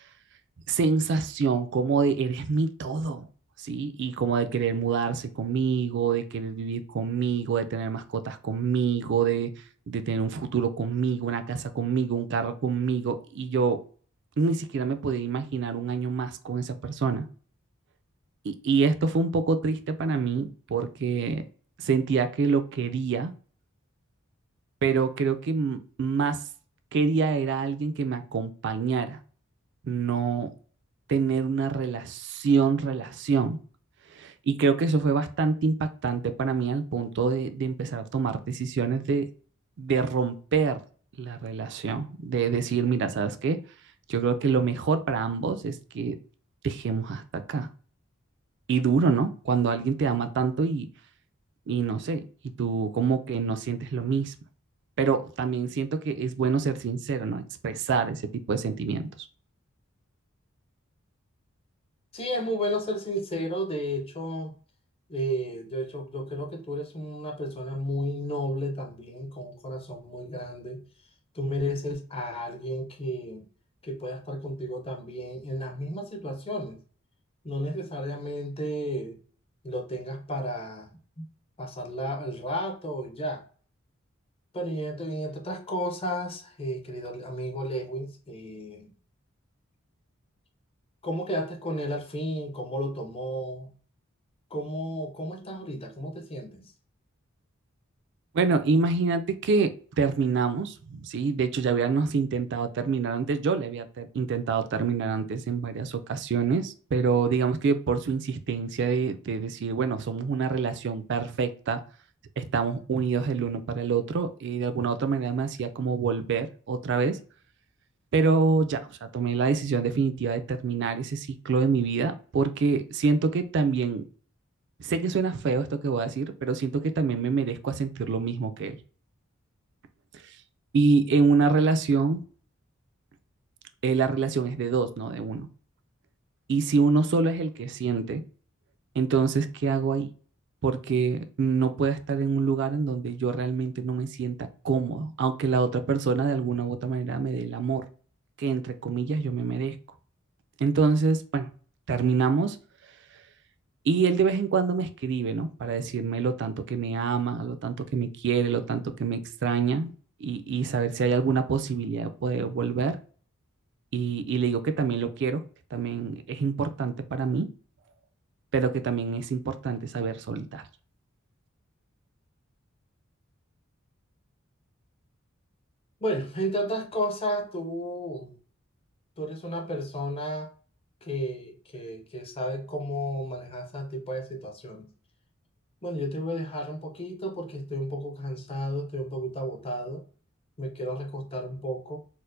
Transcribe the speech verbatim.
sensación como de eres mi todo, ¿sí? Y como de querer mudarse conmigo, de querer vivir conmigo, de tener mascotas conmigo, de, de tener un futuro conmigo, una casa conmigo, un carro conmigo. Y yo ni siquiera me podía imaginar un año más con esa persona. Y, y esto fue un poco triste para mí porque sentía que lo quería, pero creo que m- más quería era alguien que me acompañara, no tener una relación, relación. Y creo que eso fue bastante impactante para mí al punto de, de empezar a tomar decisiones de, de romper la relación, de decir, mira, ¿sabes qué? Yo creo que lo mejor para ambos es que dejemos hasta acá. Y duro, ¿no? Cuando alguien te ama tanto y, y no sé, y tú como que no sientes lo mismo. Pero también siento que es bueno ser sincero, ¿no? Expresar ese tipo de sentimientos. Sí, es muy bueno ser sincero. De hecho, eh, de hecho, yo creo que tú eres una persona muy noble también, con un corazón muy grande. Tú mereces a alguien que, que pueda estar contigo también en las mismas situaciones. No necesariamente lo tengas para pasar la- el rato y ya. Pero y entre, y entre otras cosas, eh, querido amigo Lewis, eh, ¿cómo quedaste con él al fin? ¿Cómo lo tomó? ¿Cómo, cómo estás ahorita? ¿Cómo te sientes? Bueno, imagínate que terminamos, ¿sí? De hecho, ya habíamos intentado terminar antes, yo le había ter- intentado terminar antes en varias ocasiones, pero digamos que por su insistencia de, de decir, bueno, somos una relación perfecta, estamos unidos el uno para el otro, y de alguna u otra manera me hacía como volver otra vez, pero ya, o sea, tomé la decisión definitiva de terminar ese ciclo de mi vida porque siento que también, sé que suena feo esto que voy a decir, pero siento que también me merezco a sentir lo mismo que él. Y en una relación, eh, la relación es de dos, no de uno. Y si uno solo es el que siente, entonces, ¿qué hago ahí? Porque no puedo estar en un lugar en donde yo realmente no me sienta cómodo, aunque la otra persona de alguna u otra manera me dé el amor, que entre comillas yo me merezco. Entonces, bueno, terminamos y él de vez en cuando me escribe, ¿no? Para decirme lo tanto que me ama, lo tanto que me quiere, lo tanto que me extraña y, y saber si hay alguna posibilidad de poder volver. Y, y le digo que también lo quiero, que también es importante para mí, pero que también es importante saber soltar. Bueno, entre otras cosas, tú, tú eres una persona que, que, que sabe cómo manejar ese tipo de situaciones. Bueno, yo te voy a dejar un poquito porque estoy un poco cansado, estoy un poquito agotado. Me quiero recostar un poco.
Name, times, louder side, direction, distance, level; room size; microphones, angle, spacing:
voice 1, 0.7-3.3 3.6-9.5 9.9-13.8 14.4-17.3 18.4-21.4 21.8-23.3 24.8-26.4 26.9-29.2 29.8-30.5 31.1-33.6 34.2-39.3 39.8-40.8 41.2-43.6 44.1-46.2 46.6-47.7 48.7-50.9 51.7-52.2 52.6-54.3 55.0-59.1 98.3-111.8 112.4-117.2 118.1-124.0 124.8-128.8 130.7-132.2 133.8-135.5 136.5-138.2 139.0-140.1 140.6-147.8 148.4-149.7 150.6-151.5 151.9-152.6 153.9-159.9 160.2-163.0 163.9-165.4 165.7-167.5 168.5-170.6, right 5 dB, 55° right, 0.3 m, -26 dB
voice 2, 62.1-64.5 65.1-70.8 71.3-73.5 73.8-76.8 77.4-79.2 79.6-80.9 81.2-81.3 81.6-83.4 84.5-88.9 91.0-93.7 94.5-96.7 176.0-178.4 179.2-180.5 181.0-184.9 185.8-190.0 190.6-192.0, equal, 25° left, 0.5 m, -32 dB
4.3 x 2.1 x 2.5 m
head